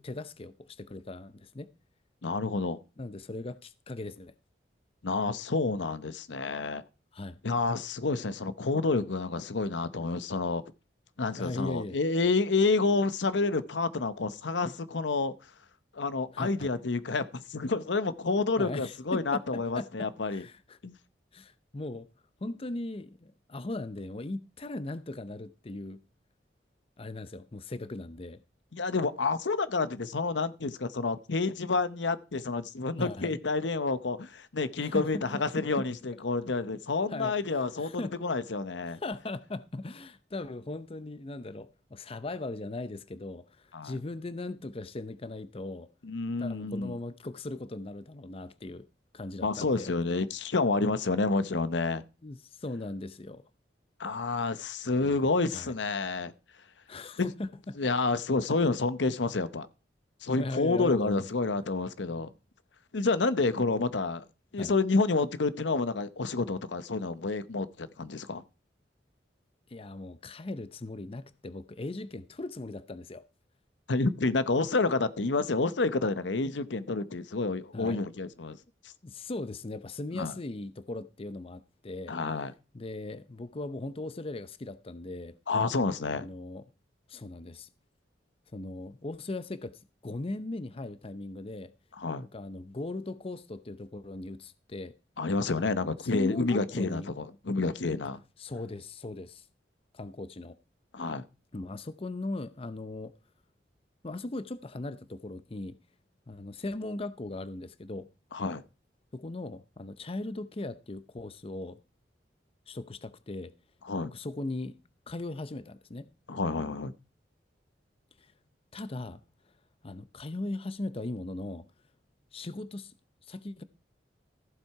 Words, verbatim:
手助けをこうしてくれたんですね。なるほど。なので、それがきっかけですね。なあ、そうなんですね。はい。いやー、すごいですね。その行動力がなんかすごいなと思います。その、なんですか、あ、その、えいえいえ。え英語を喋れるパートナーをこう探す、この、あの、アイディアというか、やっぱすごい、それも行動力はい。がすごいなと思いますね、やっぱり。もう、本当にアホなんで、もう行ったらなんとかなるっていう、あれなんですよ。もう性格なんで。いや、でも、アホだからといって、その、なんていうんですか、その、掲示板にあって、その、自分の携はい。帯電話をこう、ね、切り込み入れて剥がせるようにして、こう、って言われて、そんはい。なアイディアは相当出てこないですよね。多分本当に、なんだろう、サバイバルじゃないですけど、自は分で何とかしていかないと、い。うー多分このまん。ま帰国することになるだろうなっていう感じだまあ、そうですったんで、よね。危機感もありますよね、もちろんね。そうなんですよ。ああ、すごいっすはい。ね。えいやー、すごい、そういうの尊敬しますよ、やっぱ。そういういやいやいや、行動力あるのはすもごいなと思いますけど。でじゃあ、なんで、この、また、う、はい。えそれ日本に持ってくるっていうのは、もうなんか、お仕事とか、そういうのを持ってた感じですか？いや、もう帰るつもりなくて、僕、永住権取るつもりだったんですよ。はいよく、なんか、オーストラリアの方って言いますよ。オーストラリアの方で、なんか、永住権取るっていう、すごい多いようなはい。気がします。そうですね。やっぱ住みやすはい。いところっていうのもあって、はい。で、僕はもう本当オーストラリアが好きだったんで、ああ、そうなんですあね。の、そうなんです。その、オーストラリア生活ごねんめに入るタイミングで、はい。なんかあの、ゴールドコーストっていうところに移って、ありますよね。なんか、綺麗、海が綺麗なとこ、海が綺麗な。そうです、そうです。観光地の。はい。でもあそこの、あの、まああそこよりちょっと離れたところに、あの、専門学校があるんですけど、はい。そこの、あの、チャイルドケアっていうコースを取得したくて、はい。僕そこに通い始めたんですね。はい、はい、はい。はい。ただ、あの、通い始めたはいいものの、仕事先が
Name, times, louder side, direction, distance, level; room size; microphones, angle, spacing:
voice 1, 0.0-1.7 3.0-4.3 7.1-7.4 11.3-12.0 14.6-14.7 16.3-16.7 18.6-20.8 21.3-22.1 22.4-26.0 27.0-28.4 33.0-33.4 34.8-35.1 35.8-35.9 37.1-37.4 37.8-38.1 38.9-45.9 46.4-48.9 49.1-49.9 52.2-53.4 55.0-55.7 56.9-57.8 58.5-58.6 60.3-61.3 62.1-62.3 64.6-64.7 69.7-73.2 77.7-78.0 79.0-82.2 82.7-85.4 86.1-86.6 87.1-87.7 88.5-91.7 92.3-94.9 95.6-97.1 98.4-99.4 99.9-100.6 101.5-103.1 104.0-105.8 106.3-108.1 109.1-111.8 112.7-113.5 114.0-114.8 115.1-116.1 118.2-118.3 118.7-119.2 119.8-121.7 122.3-122.9 123.3-123.6, left 2 dB, 35° left, 0.6 m, -38 dB
voice 2, 2.2-2.8 5.0-6.8 7.4-10.6 11.2-15.3 15.9-20.4 20.8-20.9 28.7-37.9 38.2-39.0 43.7-44.0 46.0-47.0 49.4-52.0 54.0-56.3 57.2-57.3 57.8-59.7 60.2-62.3 62.9-64.2 64.5-68.4 73.9-78.6 80.1-80.3 82.1-82.5 85.5-86.3 92.0-92.2 95.2-98.2 100.9-101.2 108.3-108.6 113.8-114.1 116.3-116.9, left 3 dB, 90° left, 0.8 m, -29 dB
14.5 x 7.5 x 4.7 m
head